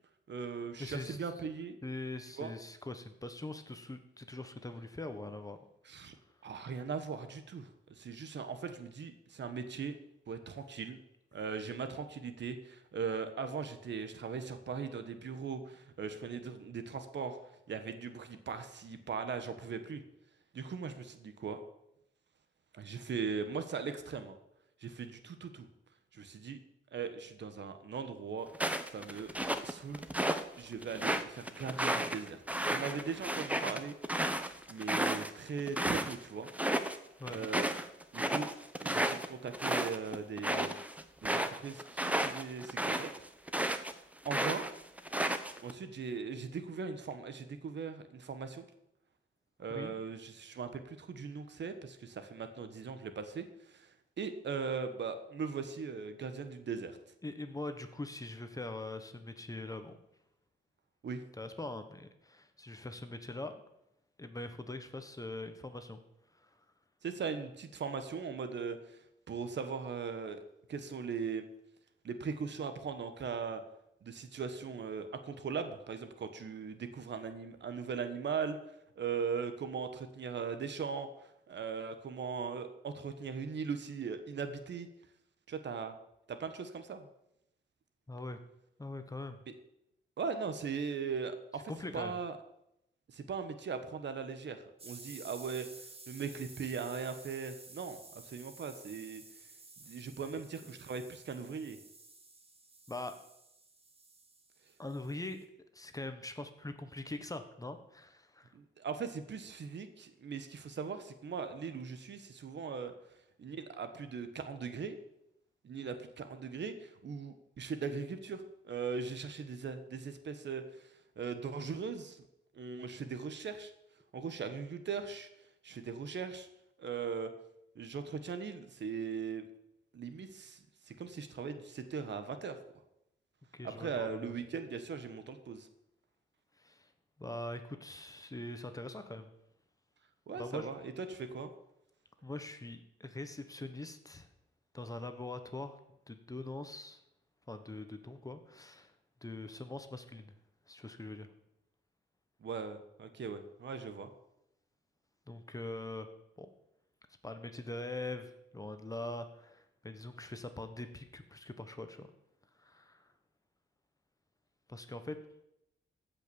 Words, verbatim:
Euh, je Mais suis c'est assez bien payé, c'est- tu c'est- vois. c'est quoi? C'est une passion? C'est tout ce- c'est toujours ce que tu as voulu faire ou rien à voir? Ah, rien à voir du tout. C'est juste, un- en fait, je me dis, c'est un métier pour être tranquille. Euh, j'ai ma tranquillité. Euh, avant, j'étais, je travaillais sur Paris dans des bureaux. Euh, je prenais de- des transports. Il y avait du bruit par-ci, par-là. J'en pouvais plus. Du coup, moi, je me suis dit quoi? J'ai fait, moi, c'est à l'extrême, hein. J'ai fait du tout au tout. Je me suis dit, eh, je suis dans un endroit, ça me saoule. Je vais aller faire carrière au désert. On avait déjà entendu parler, mais très très peu, tu vois. Ouais. Euh, du coup, j'ai contacté euh, des, des entreprises qui faisaient ces carrières. En vrai, ensuite j'ai j'ai découvert une forme, j'ai découvert une formation. Oui. Euh, je ne me rappelle plus trop du nom que c'est parce que ça fait maintenant dix ans que je l'ai passé. Et euh, bah, me voici euh, gardien du désert. Et, et moi, du coup, si je veux faire euh, ce métier-là, bon, ça Oui. m'intéresse pas, hein, mais si je veux faire ce métier-là, eh ben, il faudrait que je fasse euh, une formation. C'est ça, une petite formation en mode euh, pour savoir euh, quelles sont les, les précautions à prendre en cas de situation euh, incontrôlable. Par exemple, quand tu découvres un, anim- un nouvel animal, euh, comment entretenir euh, des champs, euh, comment euh, entretenir une île aussi euh, inhabitée. Tu vois, t'as, t'as plein de choses comme ça. Ah ouais, ah ouais, quand même. Et ouais, non, c'est. En C'est fait, c'est complet quand même. pas. C'est pas un métier à prendre à la légère. On se dit, ah ouais, le mec les paye à rien faire. Non, absolument pas. C'est. Je pourrais même dire que je travaille plus qu'un ouvrier. Bah, un ouvrier, c'est quand même, je pense, plus compliqué que ça, non? En fait, c'est plus physique, mais ce qu'il faut savoir, c'est que moi, l'île où je suis, c'est souvent euh, une île à plus de quarante degrés. Une île à plus de quarante degrés où je fais de l'agriculture. Euh, j'ai cherché des, a- des espèces euh, euh, dangereuses. On- je fais des recherches. En gros, je suis agriculteur, je, je fais des recherches. euh, J'entretiens l'île. C'est limite, c'est comme si je travaillais de sept heures à vingt heures. Ok, je Après, vois, je euh, le vois. week-end, bien sûr, j'ai mon temps de pause. Bah, écoute, c'est c'est intéressant quand même. Ouais, Bah, ça moi, je, va. Et toi, tu fais quoi? moi, je suis réceptionniste dans un laboratoire de donnance, enfin, de, de dons, quoi, de semences masculines, si tu vois ce que je veux dire. Ouais, ouais, ok, ouais. Ouais, je vois. Donc, euh, bon, c'est pas le métier de rêve, loin de là, mais disons que je fais ça par dépit que- plus que par choix, tu vois. Parce qu'en fait,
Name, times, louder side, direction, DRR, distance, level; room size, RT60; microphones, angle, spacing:
voice 1, 0.3-1.8 2.4-2.5 5.8-6.1 6.4-9.9 10.3-11.0 11.3-17.4 17.7-20.0 20.5-21.6 22.7-24.4 24.8-25.7 26.1-26.6 26.9-28.5 28.9-29.3 29.6-30.0 30.6-33.9 34.7-36.5 37.3-37.7 38.1-38.5 38.8-40.8 41.2-43.2 43.6-43.9 44.2-44.6 45.6-48.6 49.6-53.9 54.2-57.0 61.0-61.2 67.0-69.0 69.3-70.4 70.7-71.4 72.0-73.6 74.0-78.6 79.0-81.1 81.5-84.9 85.5-85.9 86.3-87.1 90.2-92.4 93.1-95.7 96.1-99.2 99.8-101.8 108.5-112.9 113.4-115.0 115.6-120.6 121.2-122.3 122.5-123.7 124.1-125.3 125.6-126.5 126.8-127.3 127.7-129.5 129.9-130.6 130.9-132.6 133.8-135.7 140.3-141.5 152.4-154.1, right 5 dB, 65° right, 9 dB, 1.3 m, -39 dB
voice 2, 0.8-1.3 1.8-5.6 6.0-6.2 37.2-37.4 49.7-49.9 57.2-60.0 61.4-63.6 64.2-66.0 66.3-66.6 88.1-88.4 88.8-89.4 91.7-92.2 102.9-103.1 104.8-105.4 105.7-108.5 133.5-134.3 136.6-136.9 137.2-139.3 140.3-140.7 142.2-144.3 144.7-145.8 146.1-147.0 147.5-148.9 149.2-150.3 150.7-151.3 155.3-156.1 156.4-156.5 157.2-162.1 162.6-163.1 164.7-165.2, left 2 dB, 15° left, 8 dB, 1.2 m, -43 dB
sound 1, 28.5-30.4 30.8-36.2 36.5-37.0 37.3-43.9 44.3-45.7, right 1 dB, 5° right, 0.9 m, -33 dB
sound 2, 94.8-105.4, right 3 dB, 30° right, 1.9 m, -54 dB
14.5 x 5.8 x 7.0 m, 0.82 s
cardioid pair, 95°, 20 cm